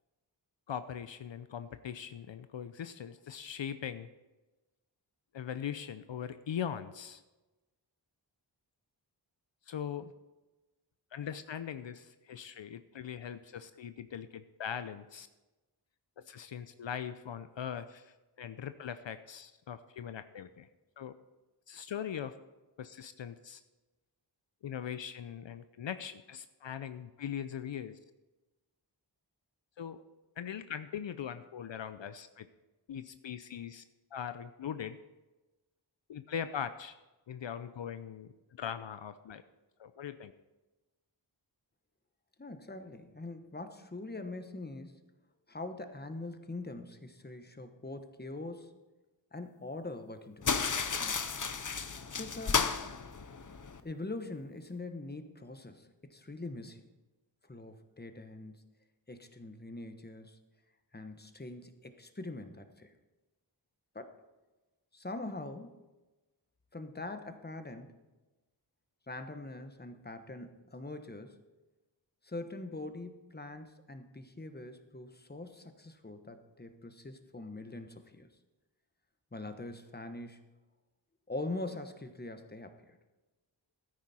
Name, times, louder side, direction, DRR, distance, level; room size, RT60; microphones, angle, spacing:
voice 1, 0.7-4.1 5.3-7.2 9.7-10.1 11.1-15.3 16.2-20.7 21.0-21.2 21.7-22.4 22.8-23.6 24.6-28.0 29.8-30.0 30.4-32.5 32.9-33.8 34.1-35.0 36.1-37.0 37.3-39.4 39.8-40.3, left 8 dB, 75° left, 11 dB, 0.6 m, -41 dB
voice 2, 42.4-45.0 45.5-48.7 49.3-50.6 51.0-51.2 52.2-52.7 53.8-56.8 57.4-58.7 59.1-60.4 60.9-63.0 63.9-64.2 64.9-65.8 66.7-68.0 69.1-71.4 72.2-78.3 79.3-80.4 81.3-83.0, left 2 dB, 20° left, 8 dB, 1.1 m, -43 dB
sound 1, 50.4-53.8, left 5 dB, 45° left, 0.8 m, -33 dB
13.0 x 9.8 x 4.3 m, 1.1 s
wide cardioid pair, 40°, 45 cm